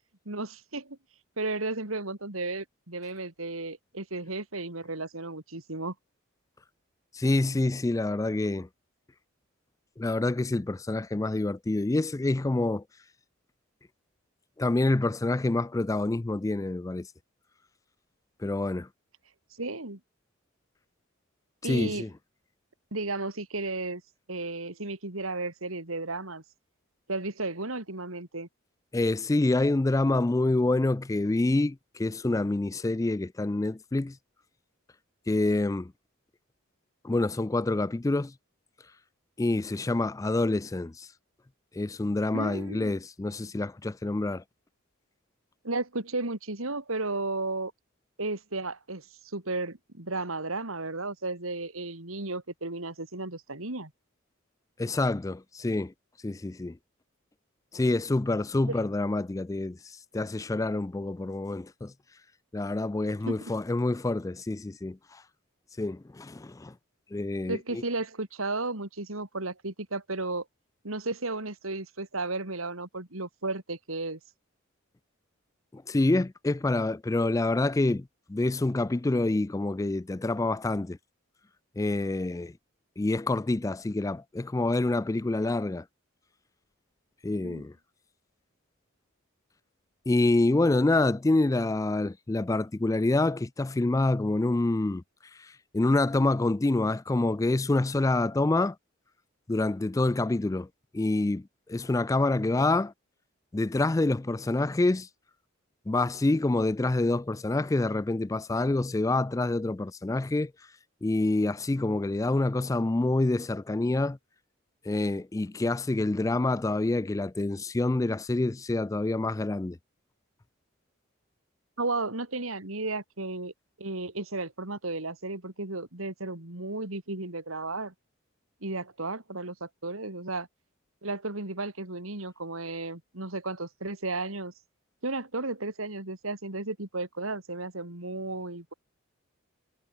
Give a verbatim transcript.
No sé, pero de verdad siempre hay un montón de, de memes de ese jefe y me relaciono muchísimo. Sí, sí, sí, la verdad que, la verdad que es el personaje más divertido. Y es, es como también el personaje más protagonismo tiene, me parece. Pero bueno, Sí. sí, sí. Y digamos, si quieres, eh, si me quisiera ver series de dramas, ¿te has visto alguna últimamente? Eh, sí, hay un drama muy bueno que vi, que es una miniserie que está en Netflix, que, bueno, son cuatro capítulos y se llama Adolescence. Es un drama Mm, inglés, no sé si la escuchaste nombrar. la escuché muchísimo, pero este ah, es súper drama, drama, ¿verdad? O sea, es de el niño que termina asesinando a esta niña. Exacto, sí, sí, sí, sí. Sí, es súper, súper Pero, dramática, te, te hace llorar un poco por momentos. La verdad, porque es muy, fu- es muy fuerte, sí, sí, sí. Sí. Eh, es que y- sí la he escuchado muchísimo por la crítica, pero no sé si aún estoy dispuesta a vérmela o no por lo fuerte que es. sí, es, es para, pero la verdad que ves un capítulo y como que te atrapa bastante. Eh, y es cortita, así que la, es como ver una película larga. Eh, y bueno, nada, tiene la, la particularidad que está filmada como en un, en una toma continua. Es como que es una sola toma durante todo el capítulo. Y es una cámara que va detrás de los personajes, va así como detrás de dos personajes, de repente pasa algo, se va atrás de otro personaje y así como que le da una cosa muy de cercanía, eh, y que hace que el drama todavía, que la tensión de la serie sea todavía más grande. Ah, wow, no tenía ni idea que eh, ese era el formato de la serie, porque eso debe ser muy difícil de grabar y de actuar para los actores. O sea, el actor principal, que es un niño como de no sé cuántos, trece años, que un actor de trece años esté haciendo ese tipo de cosas, se me hace muy bueno.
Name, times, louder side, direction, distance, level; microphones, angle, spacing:
voice 1, 0.2-1.0 1.4-5.9 19.6-20.0 21.6-22.0 22.9-24.0 24.3-26.4 27.1-28.5 42.3-42.9 45.6-47.7 48.2-49.1 49.3-53.9 58.7-58.8 63.2-63.5 67.5-70.4 70.8-74.2 87.4-87.6 121.8-123.5 123.8-127.9 128.6-130.5 131.0-134.5 135.0-138.7, right 2 dB, 80° right, 3.5 m, -34 dB
voice 2, 7.1-8.7 10.0-12.8 14.6-17.1 18.4-18.9 21.6-22.1 28.9-34.2 35.3-35.9 37.0-38.3 39.4-41.1 41.7-44.4 54.8-55.9 56.2-56.8 57.7-61.9 62.5-65.2 65.8-66.7 67.1-67.8 75.7-81.0 81.8-82.5 83.0-85.8 87.2-87.7 90.1-95.0 95.3-98.8 99.5-100.7 100.9-102.9 103.5-105.1 105.9-110.5 111.0-114.2 114.8-119.8, left 2 dB, 15° left, 0.3 m, -27 dB
head